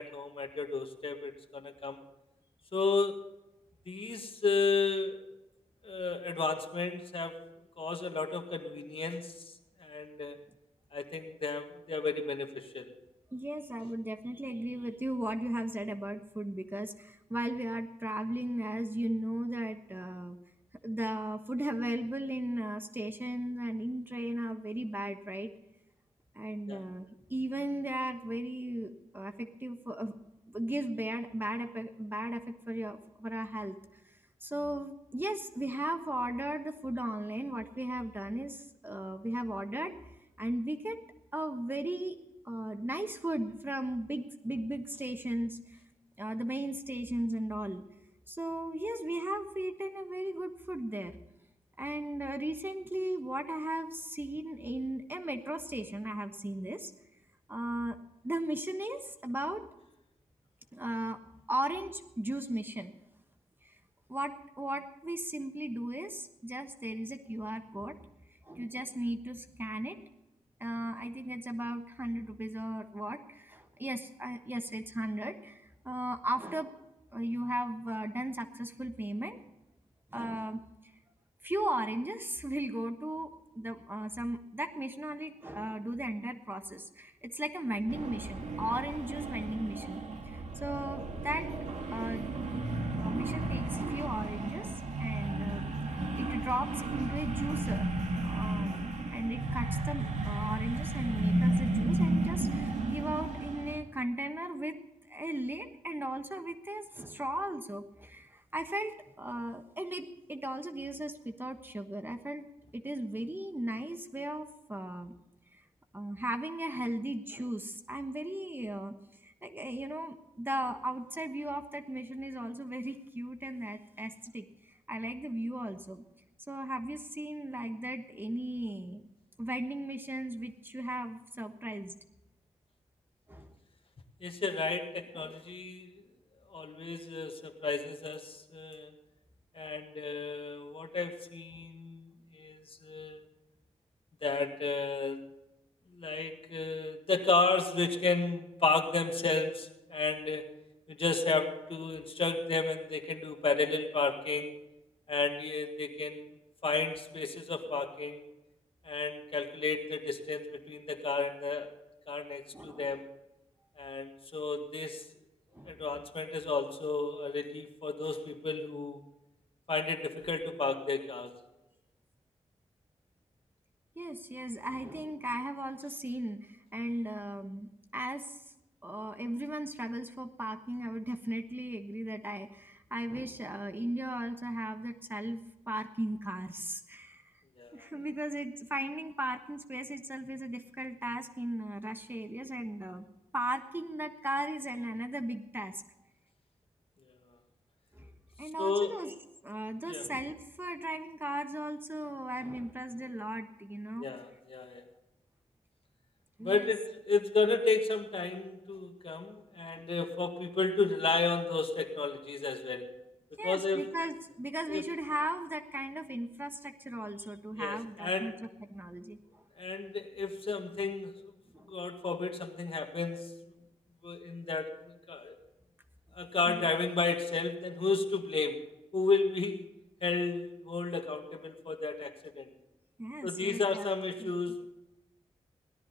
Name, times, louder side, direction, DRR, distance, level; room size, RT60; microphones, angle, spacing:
voice 1, 0.0-2.0 2.7-3.2 3.9-5.2 5.8-7.3 7.8-9.3 9.8-10.4 10.9-12.9 26.7-26.8 134.2-135.9 136.5-138.9 139.5-143.2 144.2-145.2 145.9-150.5 150.9-154.5 155.1-156.3 156.6-158.3 158.8-161.7 162.1-163.0 163.8-165.0 165.7-169.0 169.7-171.3 187.6-187.8 198.6-198.9 199.9-200.1 204.0-204.8 206.4-212.9 213.4-213.8 214.7-214.8 217.6-218.3 219.6-221.1 221.7-223.3 224.0-225.3 226.1-228.6 228.9-229.6 230.0-232.5 233.2-234.7, left 4 dB, 50° left, 5 dB, 1.8 m, -32 dB
voice 2, 13.3-20.4 20.8-25.5 26.3-30.1 30.5-33.8 34.4-39.9 40.4-41.0 41.3-42.2 42.4-45.6 46.2-47.8 48.3-51.1 51.8-56.9 57.5-58.0 58.2-59.6 60.7-61.2 61.5-62.9 64.1-68.0 68.4-70.0 70.6-76.8 77.1-79.4 80.1-80.6 81.4-83.3 83.5-91.5 91.9-92.2 93.0-94.7 95.0-97.9 98.2-104.8 105.1-112.5 112.7-115.1 115.5-115.6 115.9-119.0 119.2-124.5 124.9-126.0 126.5-129.0 129.4-131.9 133.3-133.5 135.1-135.3 162.5-162.9 165.5-165.8 174.0-178.4 178.8-185.4 185.7-187.2 187.7-193.0 193.3-195.8 197.9-198.1 198.4-199.1 199.4-204.1 206.4-206.7 209.7-209.8 213.4-218.3 218.7-219.2 221.5-221.7 226.5-226.7 233.0-233.9 234.2-234.3, right 1 dB, 15° right, 7 dB, 1.2 m, -37 dB
sound 1, 87.9-103.8, right 2 dB, 75° right, 1.9 m, -33 dB
18.0 x 12.5 x 4.2 m, 0.92 s
wide cardioid pair, 80°, 12 cm